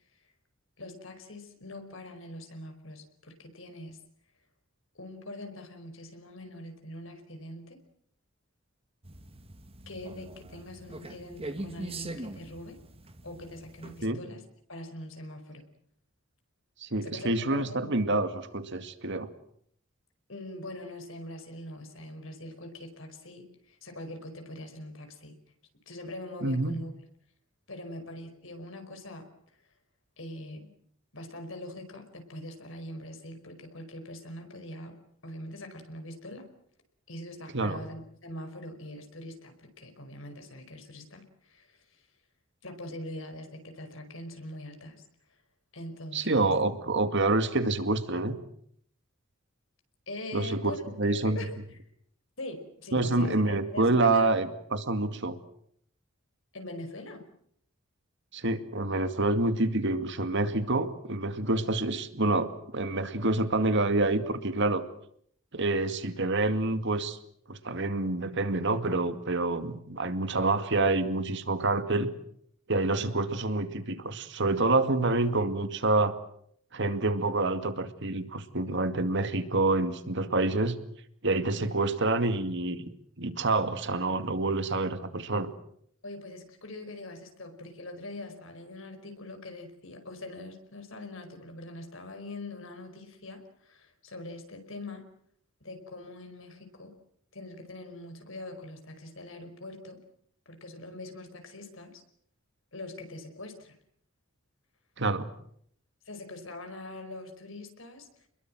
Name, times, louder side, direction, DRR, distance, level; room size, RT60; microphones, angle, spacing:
voice 1, 0.8-4.0 4.9-7.8 9.8-12.8 13.2-14.4 14.7-15.7 17.0-17.9 20.3-25.4 25.8-26.9 27.7-29.3 30.2-30.7 31.1-36.5 37.1-42.1 42.6-45.0 45.3-45.4 45.7-46.6 50.1-51.8 52.4-54.3 56.5-57.3 73.0-73.1 86.0-95.0 95.6-96.9 97.3-100.0 100.4-102.0 102.7-103.8 106.0-108.3, left 1 dB, 70° left, 6 dB, 5.1 m, -43 dB
sound 1, 9.0-14.1, right 2 dB, 30° right, 1.9 m, -42 dB
voice 2, 16.8-19.3 26.4-26.7 37.5-37.8 46.1-48.4 50.3-51.4 52.9-55.4 58.3-64.8 65.5-67.2 67.5-72.1 72.7-76.1 76.7-80.8 81.2-82.9 83.2-85.5 105.0-105.3, right 2 dB, 60° right, 10 dB, 2.3 m, -27 dB
29.5 x 21.5 x 7.6 m, 0.68 s
head